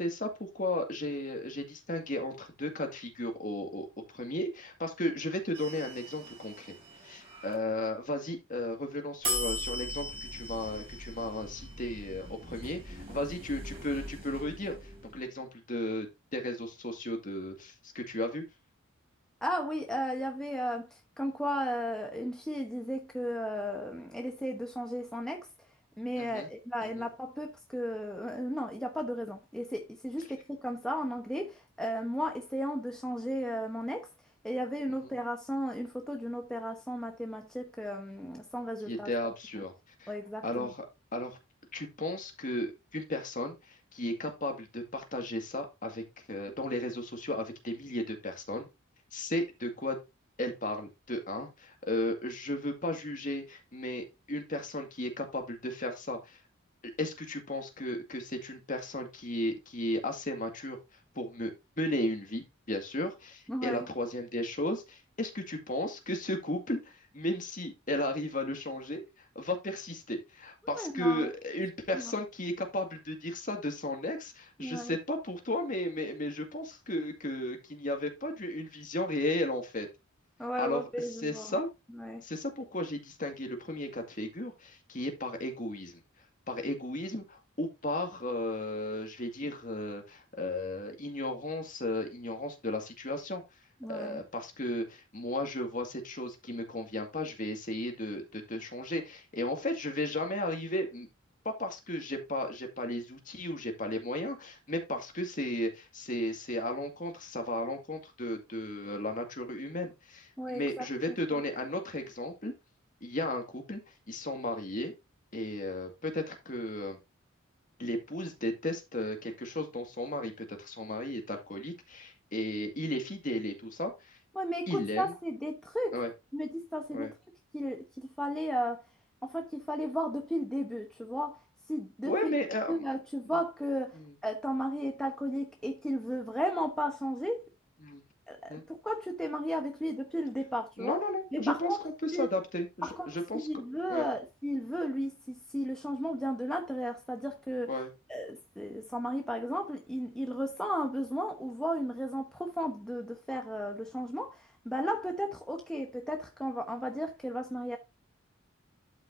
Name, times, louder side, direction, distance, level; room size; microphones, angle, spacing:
voice 1, 0.0-3.9 4.1-6.8 7.0-18.4 26.2-26.5 26.8-27.0 35.0-35.1 38.9-39.7 40.0-40.1 40.4-40.9 41.1-41.4 41.7-48.7 49.1-50.0 50.4-56.4 57.0-60.8 61.2-79.9 80.6-81.7 82.2-86.0 86.5-93.4 93.9-101.1 101.5-112.5 113.0-113.8 114.1-114.9 115.3-117.0 117.8-124.2 124.7-125.1 125.9-126.1 126.9-127.1 132.1-132.9 133.9-134.1 137.8-138.0 138.5-138.6 140.8-141.7 142.0-143.5 143.9-144.1 147.7-147.9, left 1 dB, 40° left, 2.0 m, -35 dB
sound 1, 5.5-7.5 9.2-15.2, equal, 30° right, 4.2 m, -39 dB
voice 2, 19.4-20.9 21.2-25.5 26.0-34.1 34.4-39.1 40.1-40.7 63.5-63.8 70.7-71.3 71.9-72.1 74.6-74.9 80.4-81.6 81.9-82.2 93.8-94.2 110.4-110.9 111.3-111.4 124.3-126.0 126.3-127.1 127.5-128.8 129.2-131.4 131.7-132.1 132.7-137.5 138.3-141.0 141.3-141.8 142.1-142.3 142.8-147.7 148.1-157.8, equal, 5° left, 1.0 m, -34 dB
12.0 x 5.7 x 2.7 m
head